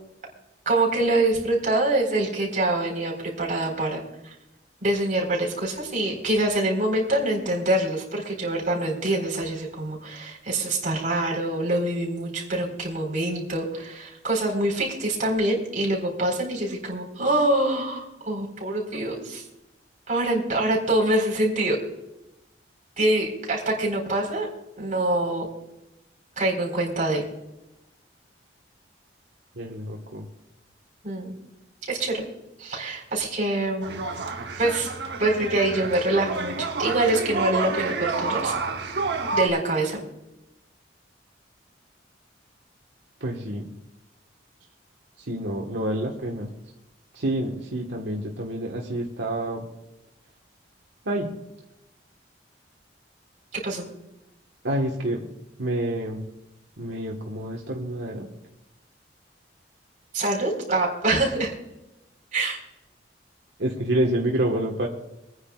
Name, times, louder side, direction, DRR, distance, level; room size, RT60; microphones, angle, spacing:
voice 1, 0.7-4.3 4.8-19.4 20.1-21.8 23.0-24.5 24.8-25.5 26.4-27.2 31.0-31.4 31.9-32.2 32.6-33.9 34.6-34.9 35.2-38.6 39.3-40.0 53.5-53.8 60.1-61.5 62.3-62.6, right 2 dB, 45° right, -1 dB, 4.1 m, -25 dB
voice 2, 29.5-30.3 43.2-43.6 45.2-46.5 47.1-49.7 51.0-51.3 54.6-55.3 55.6-56.2 56.8-58.3 63.6-64.9, right 1 dB, 80° right, -1 dB, 1.4 m, -28 dB
sound 1, 33.8-39.5, right 4 dB, 65° right, 0.9 m, -29 dB
25.5 x 9.7 x 2.4 m, 0.93 s
head